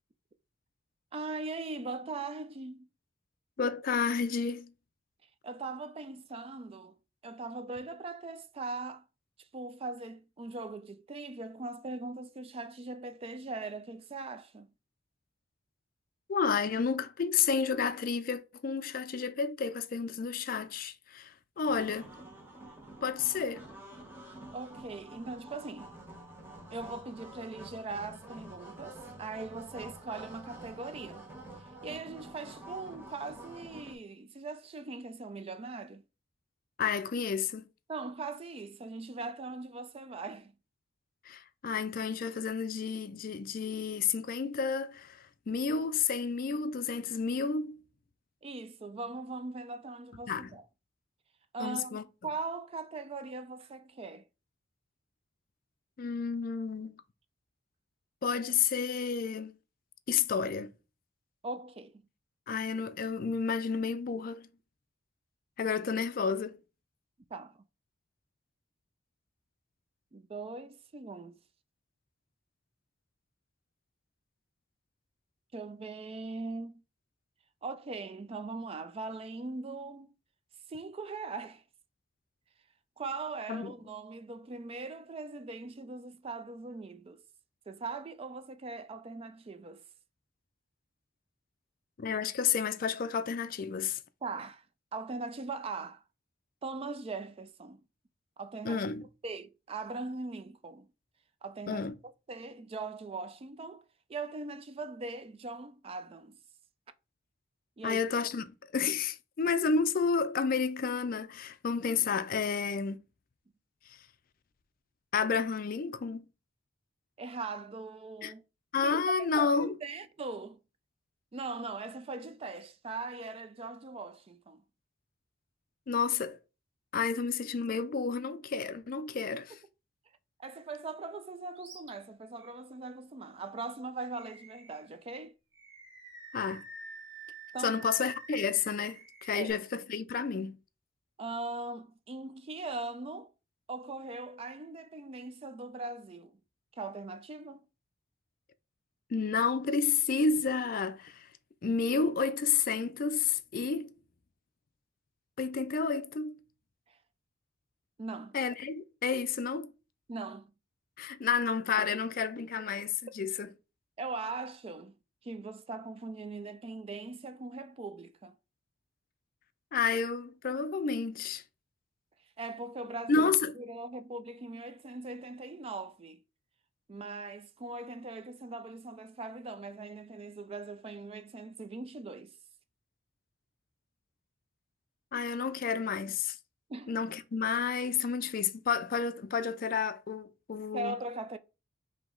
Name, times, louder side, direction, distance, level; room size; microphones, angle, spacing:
voice 1, 1.1-2.9 5.4-6.9 7.2-9.0 9.5-14.7 24.5-26.0 26.7-31.3 31.8-36.0 37.9-40.5 48.4-50.6 51.5-52.0 52.2-54.3 61.4-62.0 67.3-67.6 70.1-71.3 75.5-76.8 77.6-80.1 80.7-81.6 83.0-87.2 87.7-89.8 94.2-94.6 94.9-96.0 96.6-97.8 98.4-98.8 99.2-100.9 101.4-103.8 104.1-106.4 107.8-108.0 117.2-118.4 118.8-120.6 121.3-124.6 130.4-135.3 137.5-137.8 139.3-139.6 141.2-143.3 143.7-146.4 146.8-147.6 156.9-157.0 158.0-158.4 160.1-160.5 164.0-165.0 165.2-168.4 172.4-176.2 176.9-182.3 186.7-186.9 190.7-191.4, right 3 dB, 30° right, 0.4 m, -40 dB
voice 2, 3.6-4.7 16.3-22.1 23.0-23.7 36.8-37.7 41.3-47.8 50.3-50.6 51.6-52.0 56.0-57.0 58.2-59.5 60.1-60.7 62.5-64.5 65.6-66.6 83.5-83.7 92.0-94.0 98.6-99.0 101.7-101.9 107.8-113.0 115.1-116.2 118.2-118.3 118.7-119.8 125.9-126.4 126.9-129.6 136.3-136.6 137.6-140.6 149.1-151.3 151.6-153.9 155.4-156.4 158.3-159.7 161.0-163.5 169.7-171.4 173.1-173.5 185.1-186.4 186.9-191.0, left 5 dB, 45° left, 0.4 m, -31 dB
sound 1, 21.7-33.9, right 1 dB, 10° right, 1.0 m, -48 dB
Animal, 131.6-131.9 132.4-132.5 134.1-134.9 135.5-139.5, right 3 dB, 65° right, 1.8 m, -48 dB
4.9 x 2.9 x 3.7 m
head